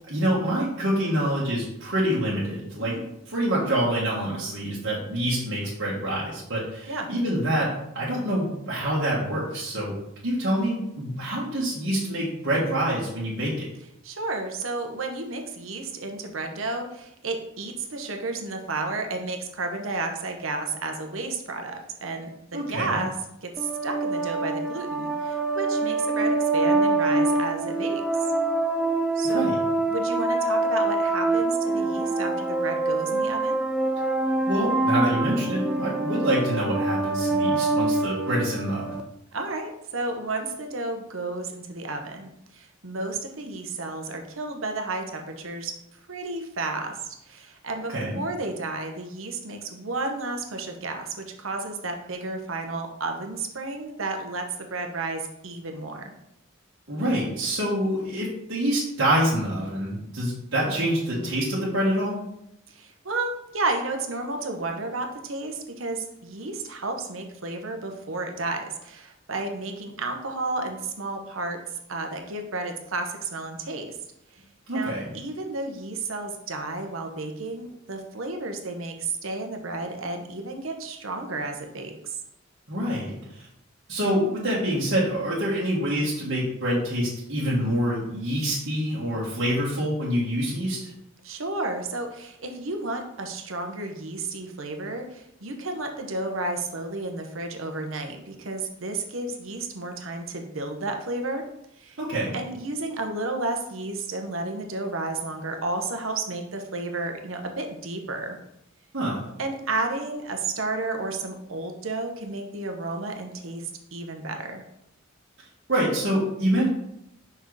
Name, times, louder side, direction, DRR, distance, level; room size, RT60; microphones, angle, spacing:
voice 1, 0.1-3.0 3.3-10.0 10.2-13.7 22.5-23.0 29.3-29.6 34.5-39.0 47.9-48.2 56.9-62.2 74.7-75.1 82.7-83.5 83.9-90.9 102.0-102.4 108.9-109.3 115.7-116.7, right 1 dB, 60° right, -8 dB, 1.6 m, -26 dB
voice 2, 14.0-23.1 23.4-28.0 29.1-29.5 29.9-33.6 39.3-45.7 46.1-54.4 54.7-56.1 62.7-71.6 71.9-74.0 74.7-82.2 91.2-101.4 101.8-102.0 102.3-108.4 109.4-114.6, right 2 dB, 80° right, 4 dB, 1.0 m, -32 dB
sound 1, 23.6-39.0, right 2 dB, 5° right, 0.4 m, -25 dB
5.5 x 4.5 x 4.7 m, 0.78 s
head